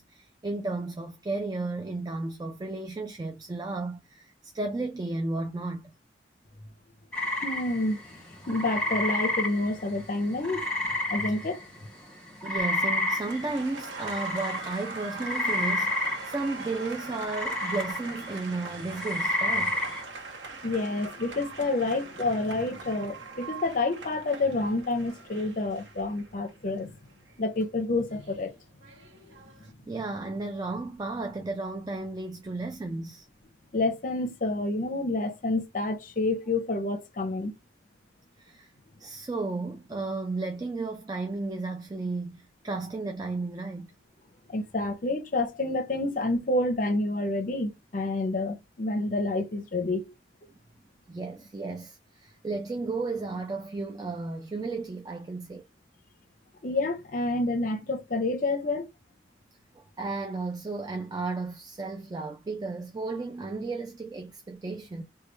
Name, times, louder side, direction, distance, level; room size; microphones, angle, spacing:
voice 1, 0.0-5.9 12.4-19.8 29.9-33.3 38.4-38.7 39.0-43.9 51.1-55.6 59.7-65.0, right 3 dB, 20° right, 0.3 m, -34 dB
sound 1, 7.1-11.8 12.1-20.0, left 1 dB, 5° left, 1.3 m, -31 dB
voice 2, 7.4-8.0 8.5-10.6 11.1-11.6 20.6-26.9 27.4-28.5 33.7-37.5 44.5-50.1 56.6-58.9, left 2 dB, 45° left, 0.6 m, -28 dB
Applause, 12.6-29.7, right 4 dB, 90° right, 0.8 m, -42 dB
3.2 x 2.2 x 3.1 m
head